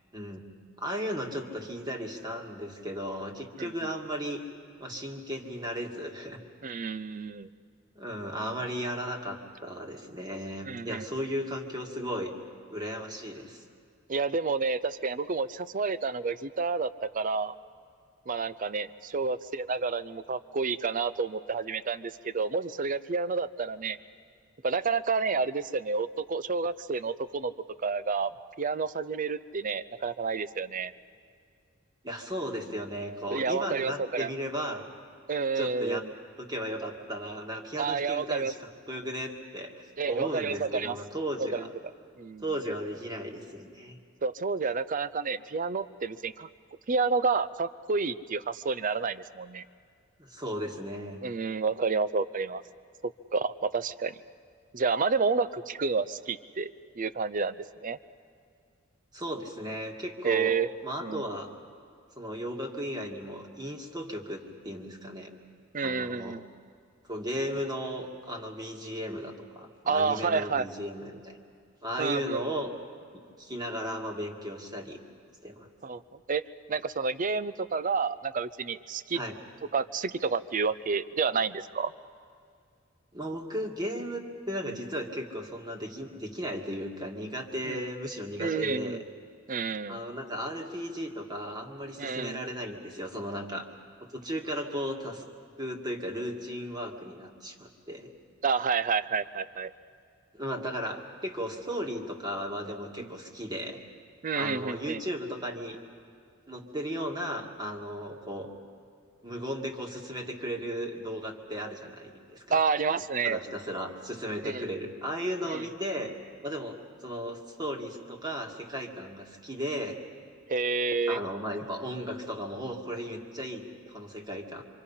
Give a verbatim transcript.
うん。ああいうのちょっと引いたりしたんですけど、結局あうんんまり、まあ、真剣になれず、うん。うん。うん、あまりやらなかったですね。うん。いや、うん。そういう環境すごい羨ましいです。いや、でもね、確かに僕も誘われたのがギターだったから、まあなんかね、小学生ながらにもかっこいいかなと思って始めたんですけど、もしそれがピアノだったらね、やっぱなかなかね、あれですよね、男、小学生の男の子とかがピアノ始めるってね、なかなかないですよね。いや、そうですよね。こう、いや、わかります、今になってわかります。みれば、うんちょっとやっうんうん。とけばよかったな、なんかピアノああ、いや、弾けるわかります。男子かっこよくねってえ、わ思うんかります、ですけど、まあ、わかります。当時は、わかります、わかります。うん。当時はできないですよね。そう、当時はなかなかね、ピアノって別にかっこ、ピアノがかっこいいっていう発想にならないですもんね。そうですね。うん、わかります、わかります。そっか、まあ確かに。じゃあ、まあでも音楽聴くのは好きっていう感じなんですね。そうですね。結構、まあ、あとへえ、は、その洋楽以外にも、インスト曲っていうんですかね。うん。あうんうんうん。の、こうゲームのあの ビージーエム だとか、まあ、アああ、ニメの はいはい。ビージーエム みたいな、まあああいううんうんうん。のを聞きながら、まあ、勉強したりしてます。うんえ、なんかそのゲームとかが、なんか別に好きはい。とか、好きとかっていうわけではないんですか？まあ、僕、ゲームってなんか実は結構そんなでき、できないというか、苦うん。手、むしろ苦手うん。で、うん。あの、なんか アールピージー とかあんまりうん。進められないんですよ。そのなんか、途中からこうタスクというかルーチンワークになってしまって。あ、はいはいはいはいはい。まあだから結構ストーリーとかはでも結構好きで、うん。うん。うあの、ん。うん。YouTube とかに載ってるような、あの、こう、無言でこう進めてくれる動画ってあるじゃないですか。あ、ありますただひね。たすら進めうん。てくれる。ああいうのを見うん。て、まあでも、そのストーリーとか世界観が好きで、へえ。あの、まあやっぱ音楽とかも、おこれめっちゃいい、この世界観。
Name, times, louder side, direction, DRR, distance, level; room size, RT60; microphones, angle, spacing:
voice 1, 0.8-4.4 4.8-6.4 8.0-12.3 12.7-13.6 32.0-34.9 35.6-36.0 36.4-41.7 42.4-44.0 50.2-51.2 59.1-60.6 60.8-61.5 62.2-65.3 65.8-66.4 67.1-71.4 71.8-72.7 73.1-75.0 75.4-75.7 79.1-79.4 83.1-89.0 89.9-93.7 94.0-95.2 95.6-98.1 100.3-103.8 104.3-105.8 106.5-108.5 109.2-112.6 113.2-116.1 116.4-120.0 121.1-124.6, equal, 20° right, 2 dB, 2.0 m, -35 dB
voice 2, 6.6-7.5 10.6-11.0 14.1-17.5 18.3-24.0 24.6-27.5 27.8-30.9 33.3-34.3 35.3-36.1 37.8-38.5 40.0-40.9 41.4-41.7 42.2-42.4 44.2-46.5 46.9-49.6 51.2-52.6 53.0-54.2 54.7-57.6 57.8-58.0 60.2-60.7 61.0-61.3 65.7-66.4 69.9-70.7 72.0-72.4 75.8-76.0 76.3-76.4 76.7-79.2 79.7-81.9 87.6-87.8 88.4-89.0 89.5-90.0 92.0-92.4 98.4-99.7 103.0-103.1 104.2-105.0 112.5-113.4 114.4-114.7 115.5-115.7 120.5-121.2, right 4 dB, 40° right, 15 dB, 0.6 m, -29 dB
26.5 x 26.0 x 5.7 m, 2.3 s
head